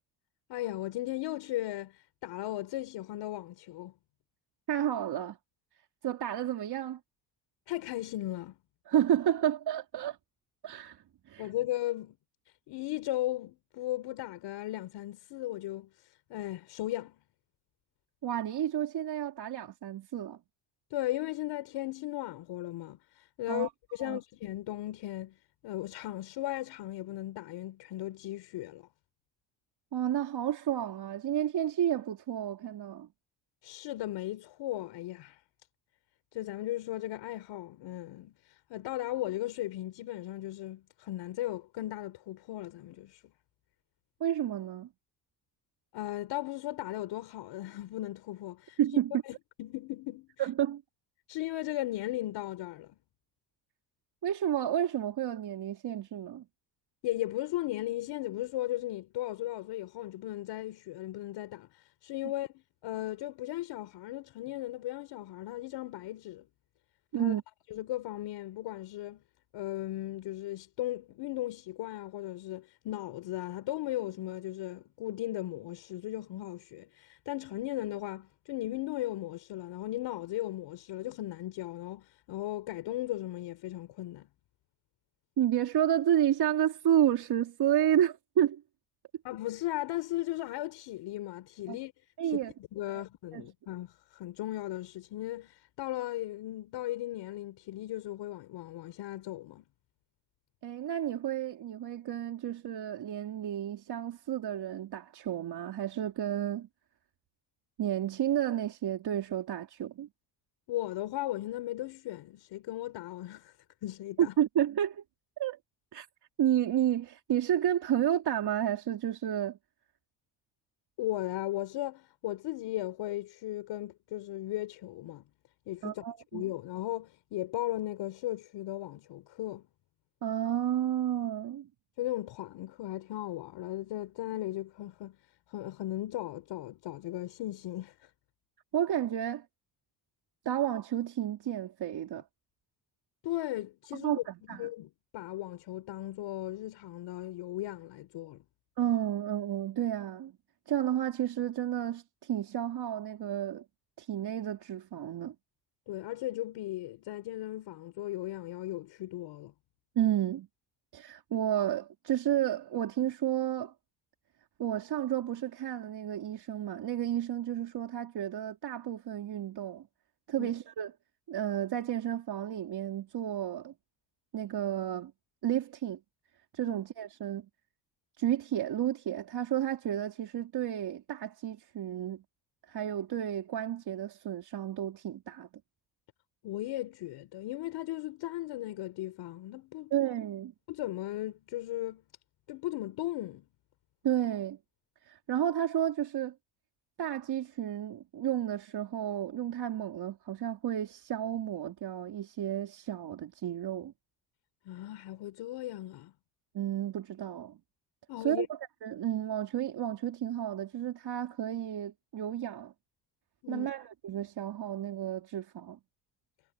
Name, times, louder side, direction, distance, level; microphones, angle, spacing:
voice 1, 0.5-3.9 7.7-8.6 11.4-12.1 12.7-17.2 20.9-25.4 25.6-28.9 33.6-35.4 36.3-43.2 45.9-48.8 49.3-50.3 51.3-53.0 57.0-66.5 67.2-67.3 67.7-69.2 69.5-84.3 89.2-91.9 92.2-92.4 92.7-99.6 110.7-113.6 113.8-114.3 121.0-125.2 125.7-126.0 126.3-129.7 132.0-135.1 135.5-138.1 143.2-148.4 155.9-159.5 170.3-170.5 176.7-176.8 186.4-189.9 190.7-192.0 192.5-193.5 204.6-206.1 208.1-208.5 213.4-213.7, left 15 dB, 85° left, 5.1 m, -37 dB
voice 2, 4.7-5.4 6.0-7.0 8.9-10.2 10.6-11.5 18.2-20.4 23.5-23.7 24.0-24.2 29.9-33.1 44.2-44.9 48.8-49.2 50.4-50.8 54.2-56.4 67.1-67.4 85.4-88.6 91.7-91.8 92.2-92.5 92.9-93.0 93.3-93.4 100.6-106.7 107.8-110.1 114.2-115.0 115.4-115.6 115.9-116.1 116.4-119.6 125.8-126.5 130.2-131.7 138.7-139.5 140.5-142.2 144.0-144.7 148.8-150.3 150.7-153.6 154.0-155.3 160.0-160.5 160.9-163.7 164.6-169.9 170.3-170.9 171.3-173.7 174.3-175.1 175.4-176.0 176.5-177.5 178.2-182.2 182.7-185.5 189.9-190.5 194.0-194.6 195.1-196.3 197.0-203.9 206.5-207.6 208.2-208.5 208.8-212.7 213.5-215.8, right 11 dB, 65° right, 4.0 m, -31 dB
cardioid pair, 105°, 42 cm